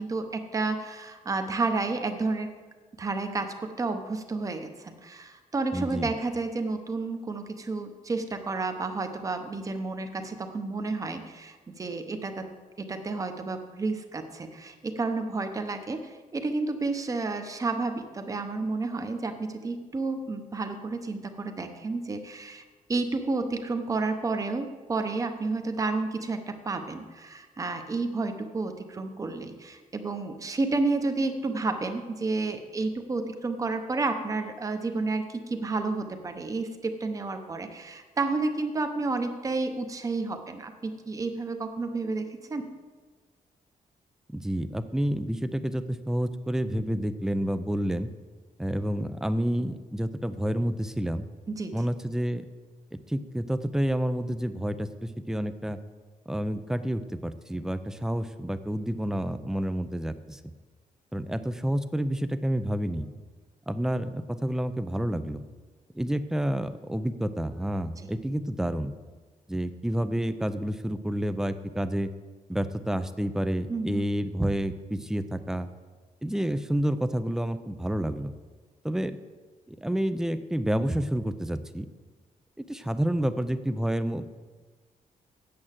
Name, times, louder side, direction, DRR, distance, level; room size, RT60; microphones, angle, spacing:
voice 1, 0.0-2.5 3.0-12.5 12.8-22.6 22.9-42.6 51.5-51.7 68.0-68.1 73.7-74.1, right 3 dB, 25° right, 7 dB, 0.8 m, -31 dB
voice 2, 5.7-6.1 44.3-48.1 48.6-51.3 51.7-52.5 53.1-55.8 56.3-60.4 61.1-63.1 63.7-65.4 66.0-68.9 69.5-72.1 72.5-75.7 76.2-78.3 78.8-79.2 79.7-81.9 82.6-84.2, equal, 5° right, 11 dB, 0.4 m, -29 dB
8.6 x 7.8 x 7.4 m, 1.4 s
wide cardioid pair, 175°, 14 cm